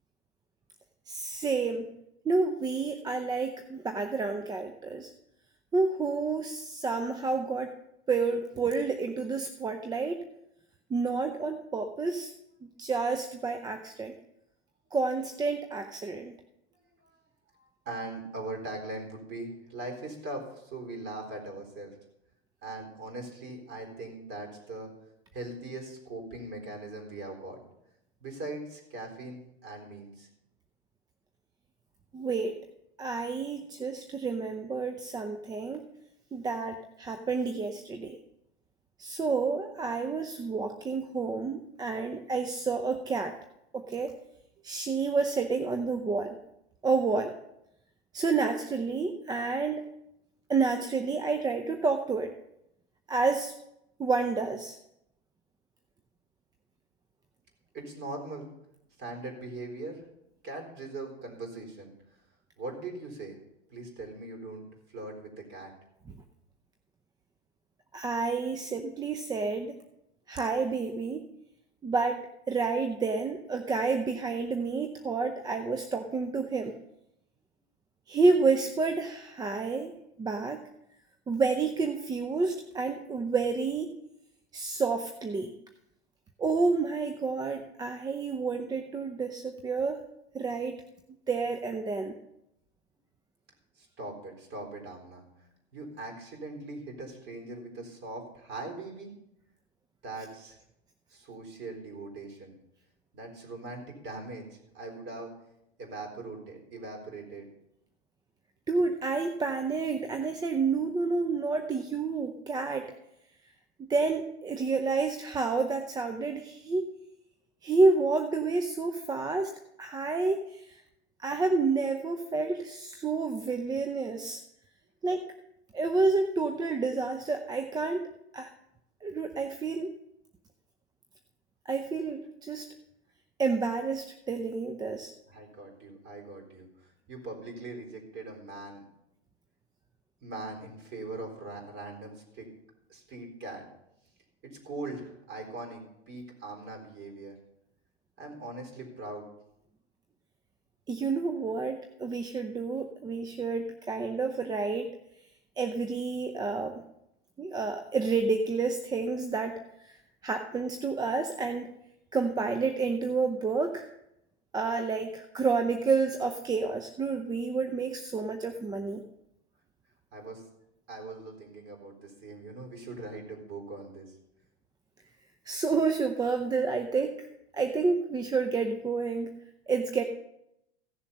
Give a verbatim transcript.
Same. No, we are like background characters no, who somehow got pulled, pulled into the spotlight, not on purpose, just by accident. Constant accident. And our tagline would be life is tough, so we laugh at ourselves. And honestly, I think that's the healthiest coping mechanism we have got, besides caffeine and memes. Wait, I just remembered something that happened yesterday. So I was walking home and I saw a cat. Okay, she was sitting on the wall, a wall. So naturally, and naturally, I tried to talk to it, as one does. It's normal, standard behavior. Cat deserve conversation. What did you say? Please tell me you don't flirt with the cat. I simply said, "Hi, baby," but right then, a guy behind me thought I was talking to him. He whispered hi back, very confused and very softly. Oh my god, I wanted to disappear right there and then. Stop it, stop it, Amna. You accidentally hit a stranger with a soft hi, baby? That's social devotion. That's romantic damage. I would have evaporated. Evaporated. Dude, I panicked and I said, "No, no, no, not you, cat." Then realized how that sounded. He he walked away so fast. I I have never felt so villainous. Like it was a total disaster. I can't. I, dude, I feel I feel just embarrassed telling you this. I got you. I got you. You publicly rejected a man man in favor of ra- random strict street cat. It's cold, iconic, peak Amna behavior. I'm honestly proud. You know what we should do? We should kind of write every uh, uh, ridiculous things that happens to us and compile it into a book, uh, like Chronicles of Chaos. Dude, we would make so much of money. I was I was also thinking about the same. You know, we should write a book on this. So superb that I think I think we should get going. It's get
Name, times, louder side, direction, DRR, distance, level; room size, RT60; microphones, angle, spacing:
voice 1, 1.1-1.9 2.2-5.1 5.7-7.8 8.1-10.2 10.9-12.3 12.6-14.1 14.9-16.4 32.1-32.6 33.0-35.8 36.3-38.2 39.0-43.3 43.7-44.1 44.6-46.4 46.8-47.3 48.1-49.8 50.5-52.3 53.1-53.5 54.0-54.8 67.9-69.7 70.3-71.3 71.8-72.2 72.5-76.8 78.1-79.9 80.2-80.6 81.3-83.9 84.5-85.5 86.4-90.0 90.3-90.8 91.3-92.2 108.7-112.9 113.8-116.9 117.6-119.5 119.8-120.8 121.2-124.4 125.0-125.2 125.7-128.5 129.0-129.9 131.7-132.6 133.4-135.1 150.9-154.9 155.6-156.8 157.4-161.7 162.1-163.9 164.5-169.0 175.5-177.3 177.5-179.3 179.7-180.0, right 4 dB, 10° right, 7 dB, 0.6 m, -29 dB
voice 2, 17.6-21.9 22.6-24.9 25.3-27.6 28.2-30.3 57.7-58.5 59.0-60.0 60.4-61.9 62.6-63.4 63.7-65.7 68.4-68.6 93.8-95.2 95.7-99.1 100.0-100.6 101.1-102.5 103.1-105.3 105.8-107.5 135.3-138.8 140.2-142.5 142.9-143.7 144.4-147.4 148.2-149.2 170.1-170.5 170.9-174.2, right 2 dB, 35° right, 3 dB, 4.1 m, -41 dB
16.0 x 7.0 x 5.6 m, 0.82 s
figure-of-eight pair, 95°, 33 cm